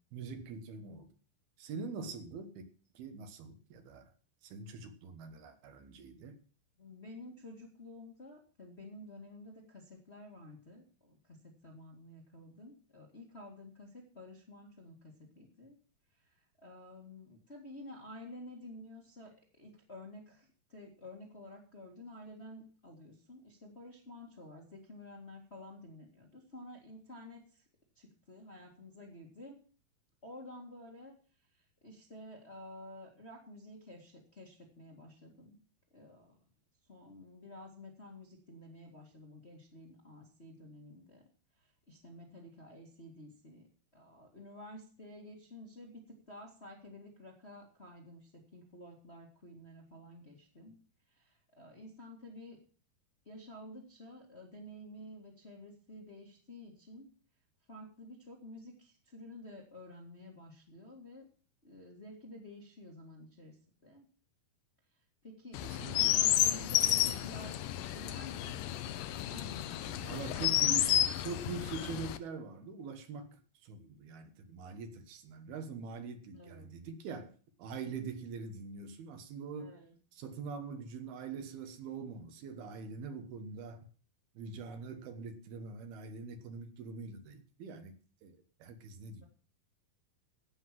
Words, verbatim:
Müzik kültürün oldu. Senin nasıldı? Peki nasıl ya da senin çocukluğunda neler önceydi? Benim çocukluğumda, tabii benim dönemimde de kasetler vardı. O kaset zamanını yakaladım. Ee, İlk aldığım kaset Barış Manço'nun kasetiydi. Ee, tabii yine aile ne dinliyorsa ilk örnekte, örnek olarak gördüğün aileden alıyorsun. İşte Barış Manço'lar, Zeki Mürenler falan dinleniyordu. Sonra internet çıktı, hayatımıza girdi. Oradan böyle işte e, rock müziği keşfet, keşfetmeye başladım. E, Son biraz metal müzik dinlemeye başladım o gençliğin asi döneminde. İşte Metallica, A C/D C. Aa, Üniversiteye geçince bir tık daha psychedelic rock'a kaydım. İşte Pink Floyd'lar, Queen'lere falan geçtim. Ee, İnsan tabii yaş aldıkça e, deneyimi ve çevresi değiştiği için farklı birçok müzik türünü de öğrenmeye başlıyor ve e, zevki de değişiyor zaman içerisinde. Peki üniversitemizde müzikler Valla çok büyük, çok büyük seçenekler vardı. Ulaşmak sorunlu. Yani tabii maliyet açısından biraz da maliyetli. Yani evet, dedik ya ailedekileri dinliyorsun. Aslında o evet, satın alma gücünün aile sırasında olmaması ya da ailene bu konuda ricanı kabul ettirememen ailenin ekonomik durumuyla da ilgili. Yani e, herkes ne diyor?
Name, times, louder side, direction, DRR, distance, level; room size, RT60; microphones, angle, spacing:
voice 1, 0.1-1.1 1.6-2.7 2.9-4.1 4.4-6.4 65.6-66.2 70.0-77.3 77.6-79.8 80.1-83.9 84.3-88.0 88.2-89.3, right 4 dB, 80° right, 7 dB, 3.3 m, -44 dB
voice 2, 6.8-15.8 16.2-27.7 27.9-29.6 30.2-31.2 31.5-35.6 35.9-36.4 36.9-41.2 41.6-43.7 43.9-50.8 51.1-52.6 53.2-57.1 57.7-61.3 61.6-64.1 65.2-70.8 76.3-76.7 79.6-80.0, left 1 dB, 25° left, 0 dB, 1.4 m, -51 dB
Chirp tweet, 65.5-72.2, left 12 dB, 75° left, 2.2 m, -31 dB
16.0 x 5.9 x 7.5 m, 0.41 s
omnidirectional pair, 4.4 m